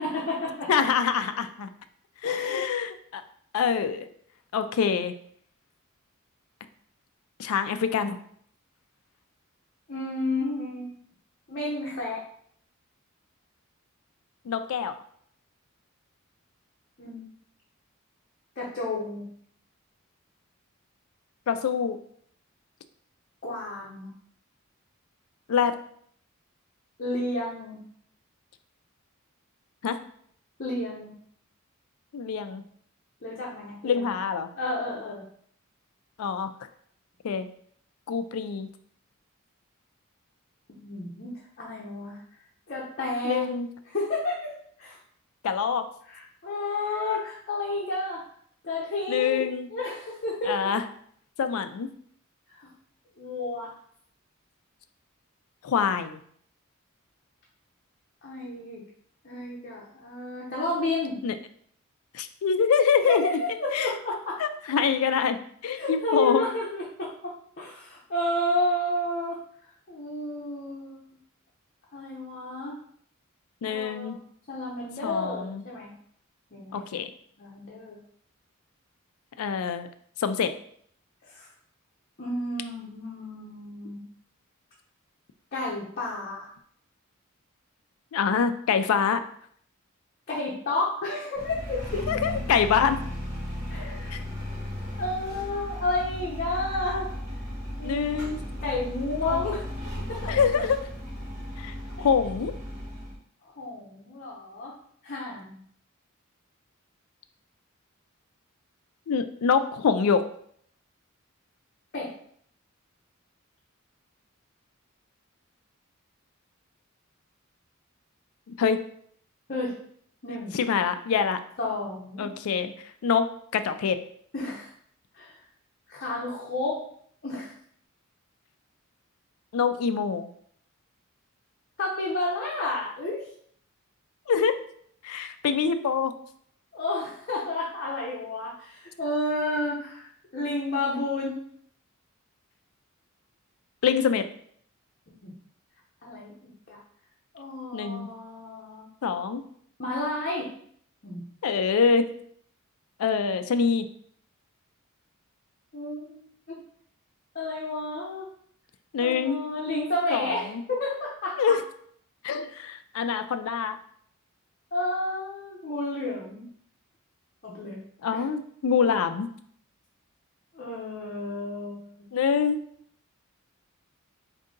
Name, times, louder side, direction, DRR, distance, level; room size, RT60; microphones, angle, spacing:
voice 1, 0.0-0.9 2.2-2.6 9.9-11.0 11.5-12.2 17.0-17.2 18.6-19.3 23.4-24.1 27.0-27.8 30.6-31.1 33.2-34.1 34.6-35.2 40.7-42.2 42.7-43.5 43.9-44.5 44.8-45.0 46.1-48.2 48.6-49.4 49.7-50.8 52.6-52.7 53.2-53.7 58.2-58.8 59.2-61.2 63.0-64.4 65.8-69.4 69.9-71.0 71.9-72.8 73.6-74.2 74.5-75.9 76.5-76.8 77.4-78.0 81.3-81.5 82.2-84.0 85.5-86.5 90.3-92.0 93.7-94.1 95.0-97.1 97.8-98.1 98.6-99.7 100.1-100.3 102.0-102.1 103.4-104.7 105.0-105.6 111.9-112.1 119.5-119.7 120.2-120.6 121.6-122.3 124.3-124.7 125.1-125.4 125.9-126.8 127.2-127.5 131.8-133.3 136.7-141.4 145.1-145.3 146.0-146.8 147.3-148.9 149.8-150.5 151.0-151.2 155.7-156.2 156.5-156.6 157.3-158.3 159.0-161.6 164.7-166.4 167.4-167.8 168.1-168.2 170.5-172.1, left 2 dB, 45° left, -5 dB, 0.8 m, -31 dB
voice 2, 0.7-1.7 2.2-3.2 3.5-4.0 4.5-5.1 7.4-8.2 14.5-14.9 21.5-22.0 25.5-25.7 29.8-30.0 32.1-32.6 33.8-34.5 36.2-36.5 37.2-37.5 38.1-38.7 43.2-43.7 45.4-45.9 49.1-49.7 50.5-50.8 51.4-51.9 55.6-56.2 61.2-61.3 62.1-63.3 63.7-63.9 64.4-65.4 65.6-66.4 73.6-74.2 75.0-75.6 76.7-77.1 79.4-79.9 80.2-80.5 88.1-89.2 92.1-93.0 97.8-98.4 99.2-99.5 100.3-100.8 101.6-101.7 102.0-102.5 109.1-110.2 118.5-118.8 120.5-121.4 122.2-122.7 123.0-123.3 123.5-124.0 129.5-130.3 134.3-134.6 135.0-136.1 143.8-144.2 147.7-148.1 149.0-149.4 151.4-152.1 153.0-153.9 158.9-159.4 160.1-160.6 161.4-161.6 162.2-163.8 168.0-169.3 172.1-172.6, left 6 dB, 90° left, 10 dB, 0.4 m, -25 dB
sound 1, 91.3-103.1, left 1 dB, 35° right, 1.3 m, -36 dB
3.7 x 2.7 x 3.8 m, 0.62 s
head